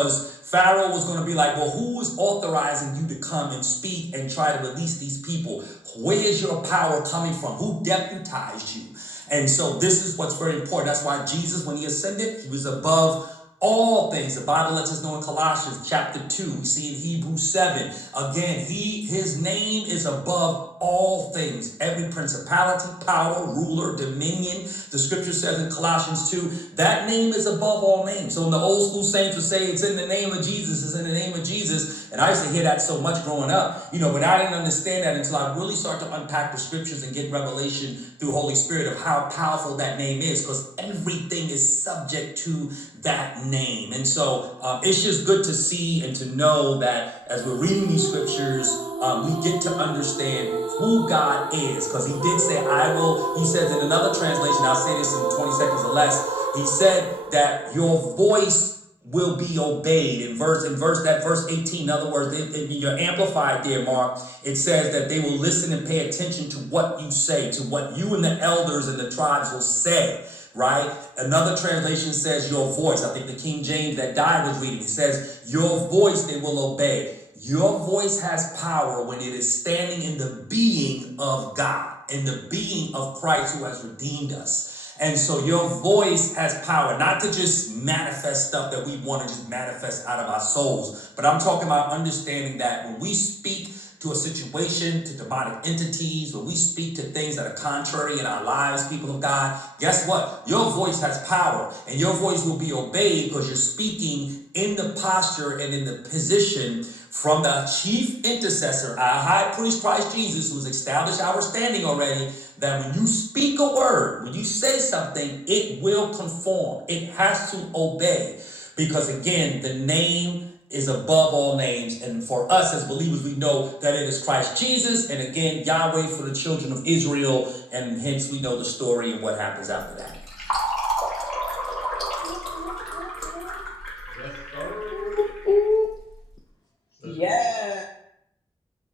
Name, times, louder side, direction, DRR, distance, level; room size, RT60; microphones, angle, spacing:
voice 1, 0.0-50.5 50.8-58.7 59.0-120.4 120.7-130.1, right 1 dB, 25° right, 0 dB, 0.7 m, -24 dB
soft harmony, 47.4-58.3, right 3 dB, 60° right, 0.4 m, -27 dB
Fill (with liquid), 129.7-136.1, right 1 dB, ahead, 1.2 m, -30 dB
voice 2, 132.2-133.5 134.1-135.2 136.9-137.7, left 1 dB, 85° left, -3 dB, 0.9 m, -38 dB
voice 3, 134.9-135.9 137.0-137.8, left 2 dB, 40° left, 0 dB, 0.4 m, -23 dB
6.0 x 2.1 x 2.6 m, 0.76 s
wide cardioid pair, 50°, 10 cm